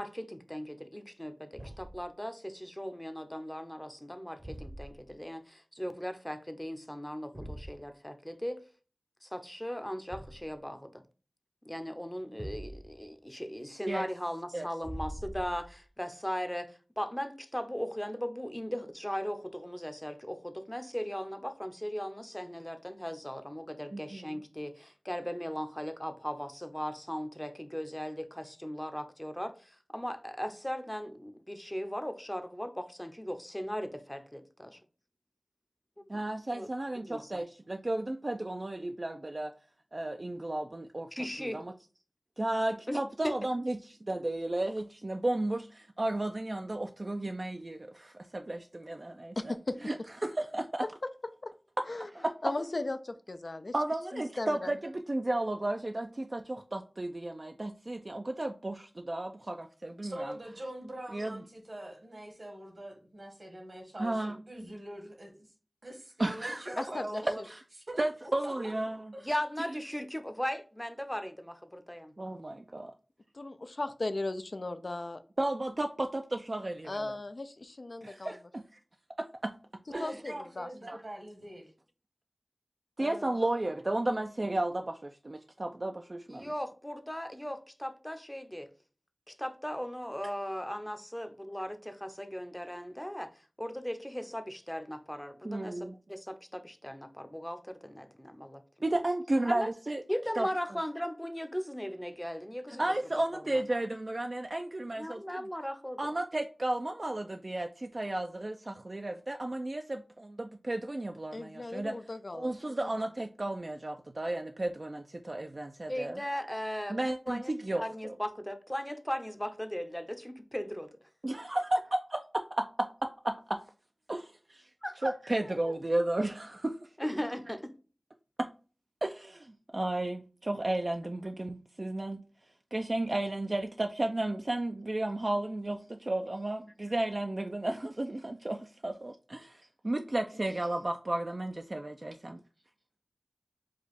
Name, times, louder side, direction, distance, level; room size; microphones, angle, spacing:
voice 1, 0.0-8.6 9.2-11.0 11.6-34.8 36.5-36.7 37.0-37.3 41.1-41.6 42.9-43.0 43.2-43.3 69.2-72.1 86.3-88.7 89.3-93.3 93.6-98.6 99.5-99.7 100.1-102.8 103.3-103.6 105.0-106.0 115.9-117.0 117.3-120.9 124.8-125.0 125.4-125.5 127.0-127.7, equal, 10° left, 0.6 m, -38 dB
Thump thud, 1.5-2.1 4.4-5.1 7.3-7.8 10.1-10.6 12.4-13.0 14.8-15.8, right 1 dB, 25° right, 0.7 m, -43 dB
voice 2, 23.9-24.4 36.1-39.5 39.9-41.1 41.4-41.7 42.4-49.5 49.9-50.0 50.2-50.9 52.1-52.3 53.7-60.3 61.1-61.4 64.0-64.4 66.2-66.8 67.5-67.6 68.0-69.1 72.2-72.9 75.4-77.1 78.0-78.6 79.2-79.6 79.9-80.3 80.9-81.0 83.0-86.5 95.4-95.9 98.8-100.0 100.4-100.8 102.8-105.2 106.0-112.0 112.3-116.2 116.9-118.1 121.2-123.6 124.1-124.7 125.0-126.9 128.4-128.5 129.0-132.2 132.7-142.4, right 1 dB, 50° right, 0.4 m, -33 dB
voice 3, 49.4-49.8 51.4-51.5 51.9-52.1 52.4-53.7 54.1-54.7 66.8-67.2 73.3-75.2 76.8-78.4 80.0-80.7 83.0-83.4 102.7-102.8 111.3-112.5, left 2 dB, 70° left, 0.4 m, -37 dB
voice 4, 60.0-65.3 65.8-67.4 67.9-68.7 69.1-69.3 79.9-81.7 140.1-140.2 140.5-140.6, right 1 dB, 75° right, 1.5 m, -43 dB
4.9 x 2.3 x 4.1 m
wide cardioid pair, 55°, 0 cm